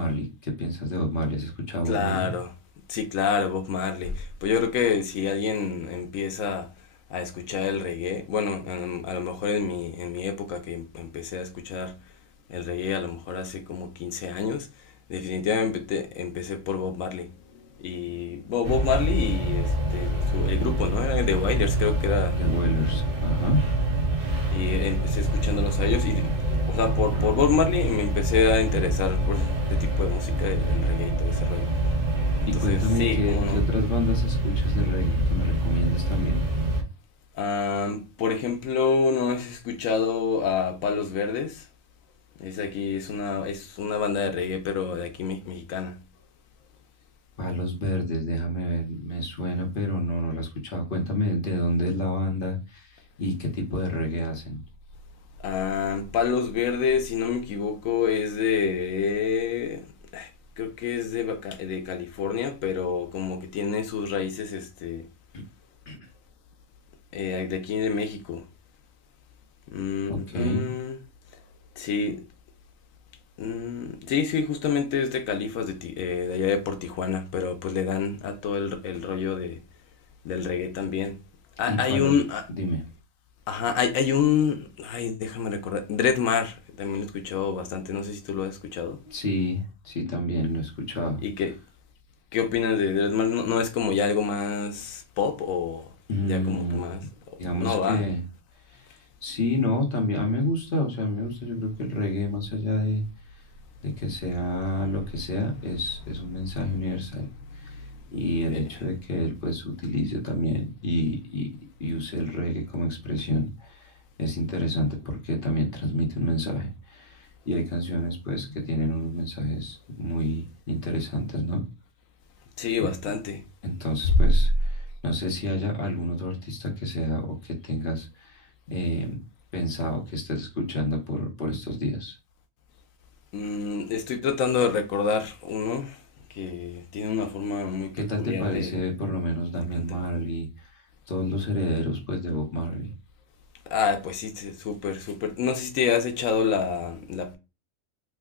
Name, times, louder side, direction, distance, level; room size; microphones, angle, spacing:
voice 1, 0.0-2.3 22.3-23.6 24.5-24.6 32.5-36.4 47.4-54.6 65.3-65.4 65.9-66.1 70.1-70.7 81.7-82.2 82.6-82.8 89.1-91.2 96.1-97.0 97.4-98.2 98.7-103.0 103.8-107.3 107.5-107.9 108.1-111.5 111.8-113.9 114.2-121.7 122.8-122.9 123.6-129.2 129.5-132.2 137.9-142.9, left 1 dB, 45° left, 0.9 m, -28 dB
voice 2, 1.8-2.5 2.9-6.7 7.1-11.9 12.5-14.7 15.1-22.4 22.9-23.0 24.5-26.4 26.7-31.7 32.7-33.6 37.3-41.7 42.4-46.0 55.4-59.9 60.1-60.3 60.6-65.1 67.1-68.4 69.7-71.0 71.8-72.2 73.4-79.6 80.2-81.2 81.6-82.5 83.5-89.0 91.2-91.5 92.3-95.9 96.2-97.0 97.3-98.0 107.7-107.9 108.5-108.6 122.6-123.4 133.3-136.0 136.3-138.7 139.5-140.0 143.7-147.4, left 6 dB, 90° left, 1.0 m, -27 dB
sound 1, 18.6-36.8, right 1 dB, 35° right, 1.0 m, -25 dB
3.3 x 2.2 x 3.5 m
omnidirectional pair, 1.3 m